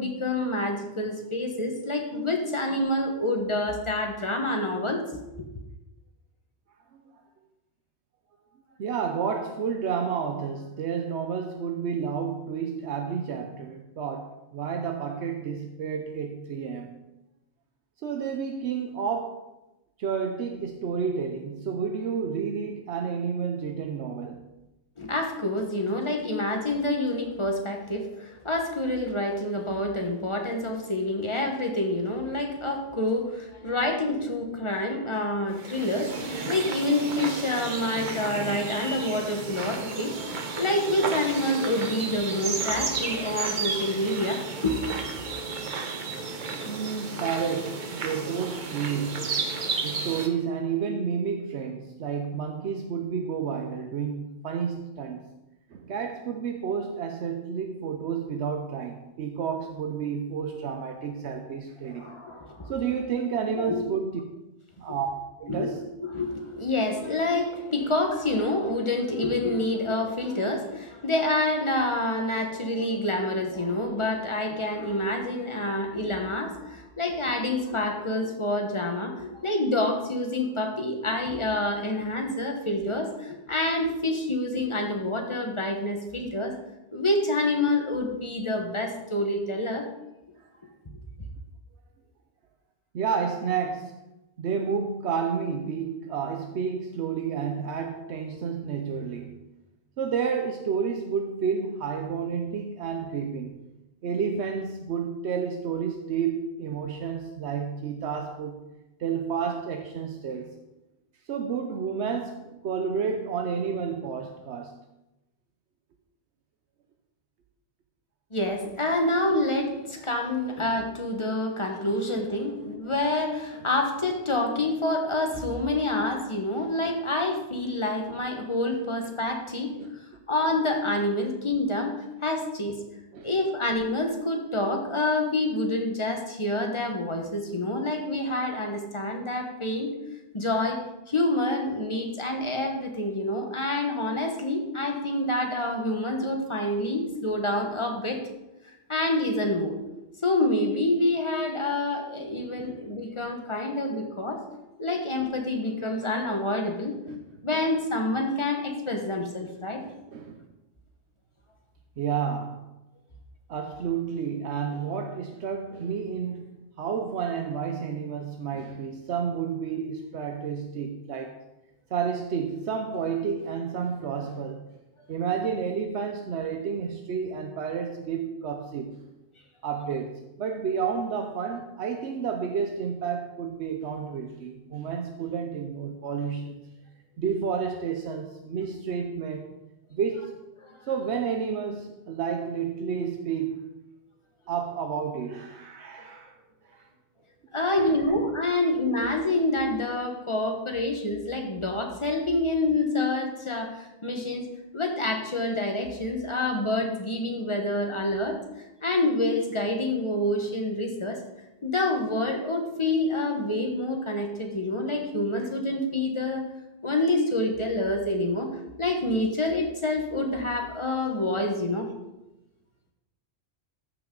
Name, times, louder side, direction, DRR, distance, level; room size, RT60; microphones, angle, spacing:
voice 1, 0.0-5.0 25.0-44.9 61.8-62.7 63.5-63.8 65.5-86.5 86.9-89.9 118.3-129.8 130.3-132.8 133.2-139.9 140.3-148.2 148.9-149.7 150.2-154.4 154.8-157.0 157.4-159.8 190.6-190.8 197.5-204.5 204.7-208.4 208.8-211.2 211.6-216.4 216.8-218.5 218.8-221.9, left 2 dB, 30° left, 3 dB, 1.3 m, -27 dB
voice 2, 8.8-16.9 18.0-19.4 20.0-24.4 46.6-49.4 49.8-55.3 55.7-62.1 62.7-64.2 64.8-65.1 65.4-65.8 84.5-84.7 90.4-90.5 92.9-94.0 94.4-99.4 100.0-103.6 104.0-108.6 109.0-110.5 111.3-114.7 121.9-122.0 126.5-126.6 129.8-129.9 133.1-133.3 152.6-152.7 153.9-154.0 157.1-157.2 159.8-160.4 162.0-162.6 163.5-171.4 171.9-174.7 175.1-179.0 179.6-186.6 187.2-189.5 189.9-190.3 190.9-193.6 194.5-196.3 196.7-196.8 197.6-197.9, right 6 dB, 80° right, 5 dB, 1.0 m, -30 dB
birds & steps on gravel, 35.6-50.3, right 4 dB, 50° right, 0.9 m, -33 dB
13.5 x 6.1 x 3.8 m, 0.96 s
omnidirectional pair, 1.1 m